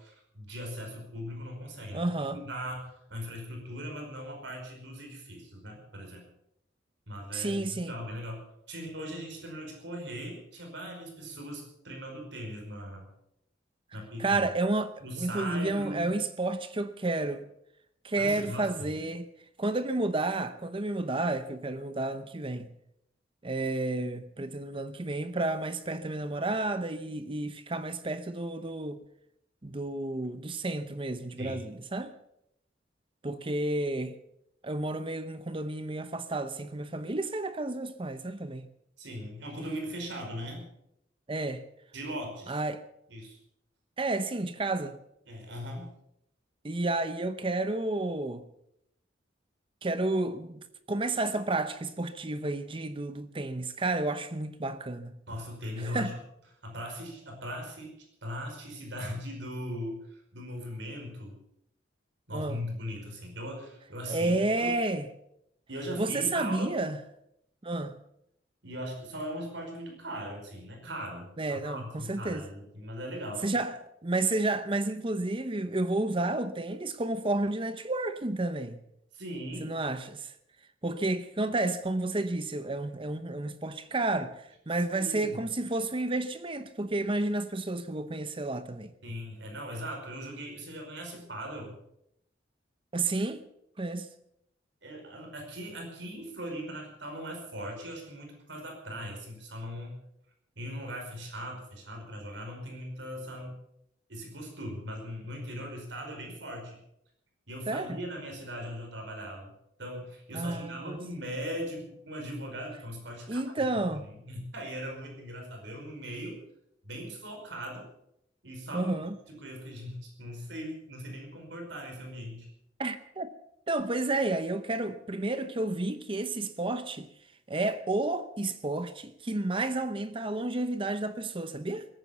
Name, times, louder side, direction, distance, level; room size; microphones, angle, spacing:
voice 1, 0.0-2.0 2.3-6.3 7.1-13.1 13.9-14.4 15.0-16.1 18.2-18.9 31.4-31.6 39.0-40.7 41.9-42.6 43.1-43.4 45.3-46.0 55.3-56.2 56.6-57.9 58.2-61.4 62.3-64.7 65.7-66.8 68.6-73.5 79.1-79.8 85.0-85.4 89.0-91.8 94.8-99.9 100.5-103.5 104.1-106.8 107.5-109.5 109.8-113.4 113.9-116.4 116.8-117.9 118.4-119.0 119.3-122.5, equal, 65° right, 5.2 m, -39 dB
voice 2, 1.9-2.4 7.3-7.9 14.2-17.5 18.0-19.3 19.6-22.7 23.4-29.0 29.6-32.1 33.2-34.2 34.6-38.7 41.3-41.6 42.5-42.8 44.0-45.0 46.6-48.5 49.8-55.2 55.8-56.1 62.3-62.6 64.1-65.1 66.0-67.0 67.6-68.0 71.4-72.5 73.4-78.8 79.6-80.3 80.8-88.9 92.9-93.4 93.8-94.1 107.7-108.0 110.3-111.0 113.3-114.1 118.7-119.2 122.8-123.3 123.7-127.1 127.5-131.9, right 2 dB, 30° right, 0.8 m, -31 dB
21.0 x 9.4 x 7.1 m
head